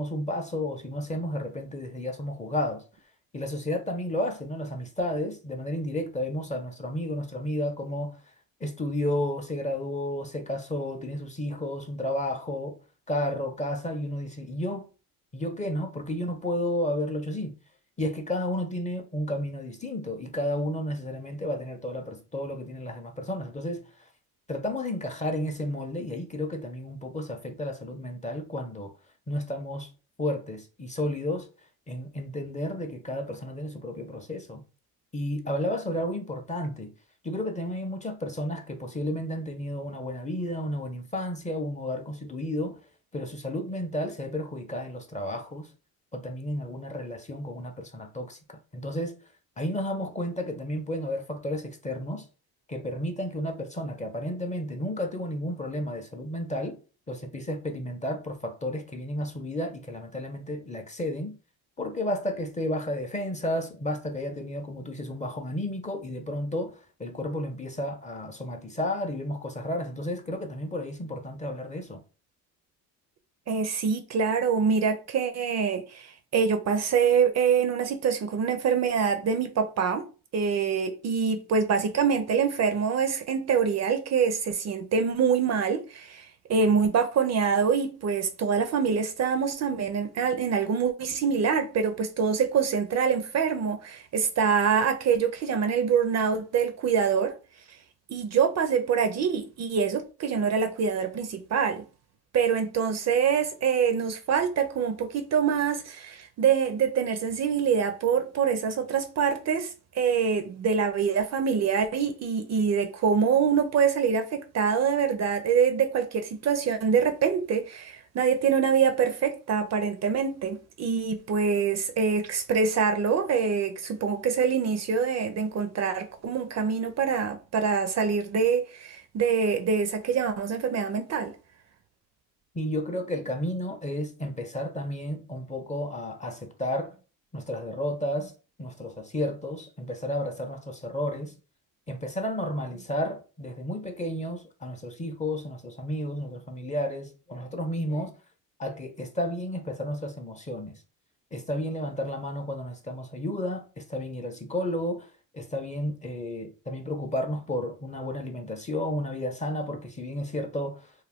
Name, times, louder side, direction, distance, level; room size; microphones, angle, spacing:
voice 1, 0.0-2.8 3.3-8.2 8.6-12.8 13.1-14.9 15.3-17.5 18.0-23.8 24.5-28.9 29.3-29.9 30.2-31.5 31.9-34.6 35.1-36.9 37.2-42.8 43.1-45.7 46.1-48.4 48.7-49.1 49.6-52.3 52.7-56.8 57.1-61.4 61.8-72.0 132.5-136.9 137.3-138.3 138.6-141.3 141.9-148.1 148.6-150.8 151.3-155.1 155.3-160.9, left 1 dB, 20° left, 0.5 m, -32 dB
voice 2, 73.5-80.1 80.3-97.3 98.1-101.8 102.3-109.7 110.0-131.3, right 6 dB, 45° right, 0.4 m, -25 dB
2.3 x 2.2 x 3.4 m
supercardioid pair, 80°, 40 cm